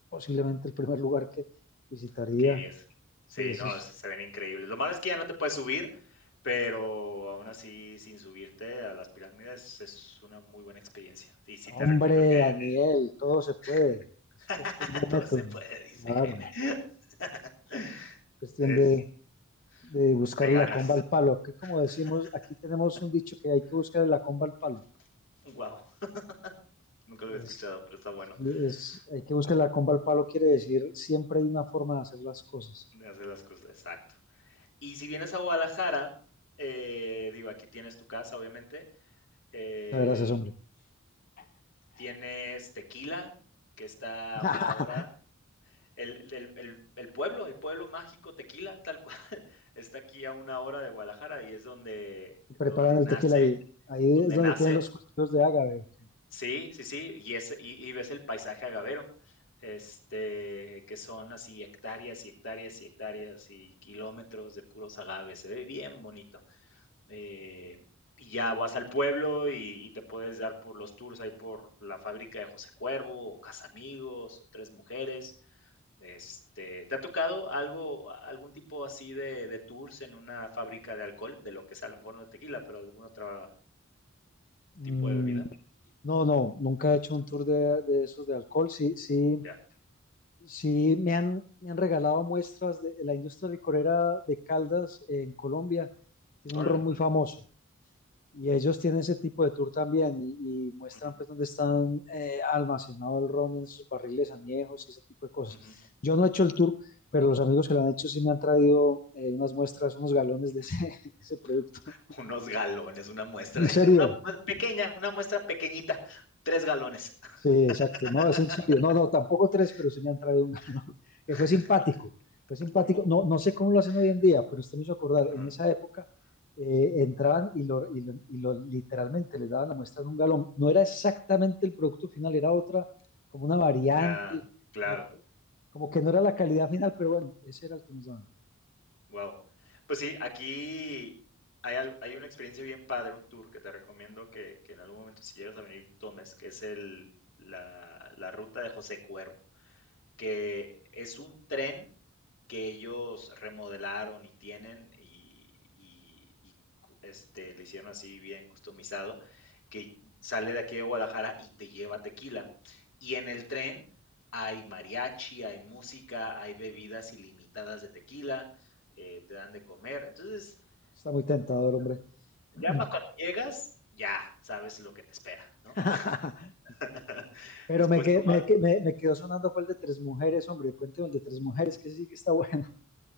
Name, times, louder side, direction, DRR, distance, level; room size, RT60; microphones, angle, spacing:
voice 1, 0.1-1.4 1.9-2.6 3.4-3.8 11.7-14.0 14.9-15.4 16.0-16.5 18.4-19.0 19.9-24.8 27.3-27.6 28.4-32.8 39.9-40.5 44.4-45.0 52.6-53.6 53.9-54.9 55.2-55.8 84.8-85.4 86.0-89.4 90.4-95.9 96.4-97.4 98.3-105.0 105.3-111.6 113.6-114.1 117.4-120.8 121.3-122.1 122.5-126.0 126.6-132.8 133.3-134.4 135.7-138.2 171.0-172.0 172.7-172.8 175.8-176.5 177.7-182.7, left 3 dB, 45° left, 10 dB, 0.7 m, -27 dB
voice 2, 2.4-2.7 3.3-12.5 13.6-13.8 14.4-16.8 17.2-17.4 17.7-18.2 18.6-18.8 19.7-19.9 20.4-20.9 21.6-22.0 25.4-25.8 26.4-26.5 27.1-28.7 32.9-34.0 34.5-36.1 36.6-38.9 39.5-40.3 42.0-43.3 43.8-45.1 46.0-52.3 52.7-53.5 54.2-54.8 56.3-59.0 59.6-66.4 66.7-66.8 67.1-67.8 68.2-75.3 76.0-83.5 85.0-85.5 89.4-89.5 96.5-96.8 100.9-101.1 105.5-105.7 111.4-111.6 111.9-117.5 118.2-118.6 119.7-119.8 120.6-120.7 121.3-121.6 125.3-125.5 134.0-134.4 134.7-135.1 139.1-139.3 139.7-141.1 141.6-147.1 147.4-149.3 149.7-149.8 150.2-150.7 150.9-151.9 152.5-155.4 155.8-156.5 157.0-163.8 164.3-168.4 169.0-170.5 172.5-176.1 176.8-178.4, left 2 dB, 70° left, 1 dB, 3.7 m, -37 dB
18.5 x 14.5 x 3.2 m, 0.40 s
head